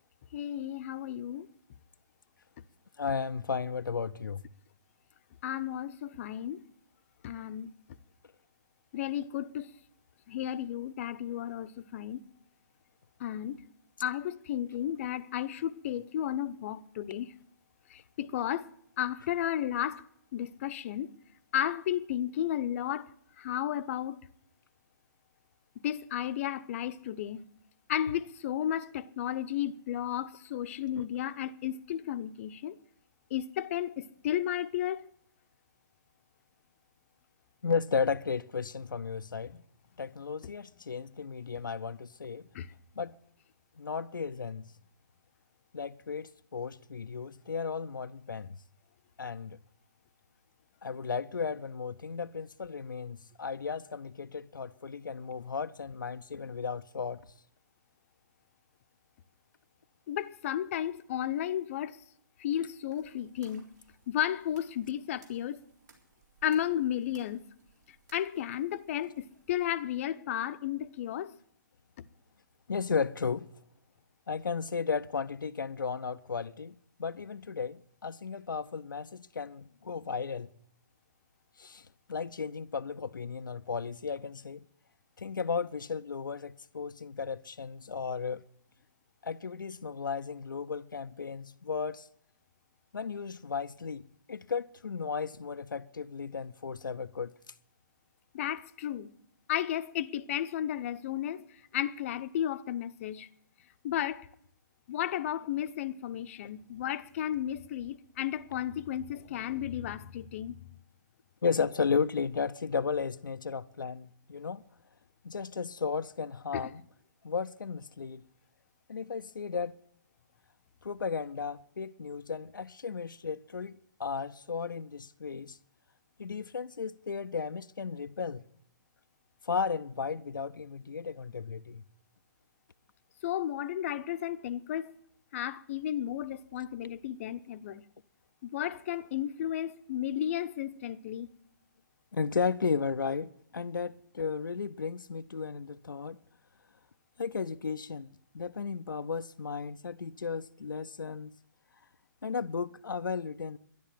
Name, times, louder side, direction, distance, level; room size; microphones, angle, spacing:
voice 1, 0.3-1.5 5.4-6.6 7.2-7.7 8.9-9.7 10.3-12.2 13.2-13.6 14.0-17.3 17.9-18.7 19.0-20.1 20.3-21.1 21.5-23.1 23.4-24.2 25.8-27.4 27.9-32.8 33.3-35.1 42.5-42.7 60.1-62.0 62.4-63.7 64.1-65.6 66.4-67.4 68.1-71.3 98.3-99.1 99.5-101.5 101.7-103.3 103.8-104.3 104.9-110.6 116.5-116.7 133.2-134.9 135.3-137.8 138.4-141.3, left 11 dB, 40° left, 0.7 m, -33 dB
voice 2, 3.0-4.4 31.0-31.1 37.6-39.6 40.0-42.5 43.0-43.1 43.8-44.6 45.7-48.6 49.2-49.6 50.8-57.2 72.7-73.5 74.3-76.7 77.0-80.5 81.6-84.6 85.2-88.4 89.2-92.1 92.9-97.3 111.4-114.6 115.2-116.8 117.2-118.2 118.9-119.7 120.8-125.6 126.2-128.4 129.4-131.8 142.1-146.2 147.2-151.3 152.2-153.6, left 5 dB, 80° left, 0.5 m, -34 dB
sound 1, 62.9-69.7, right 4 dB, 60° right, 3.7 m, -64 dB
12.5 x 11.0 x 7.5 m
figure-of-eight pair, 130°, 11 cm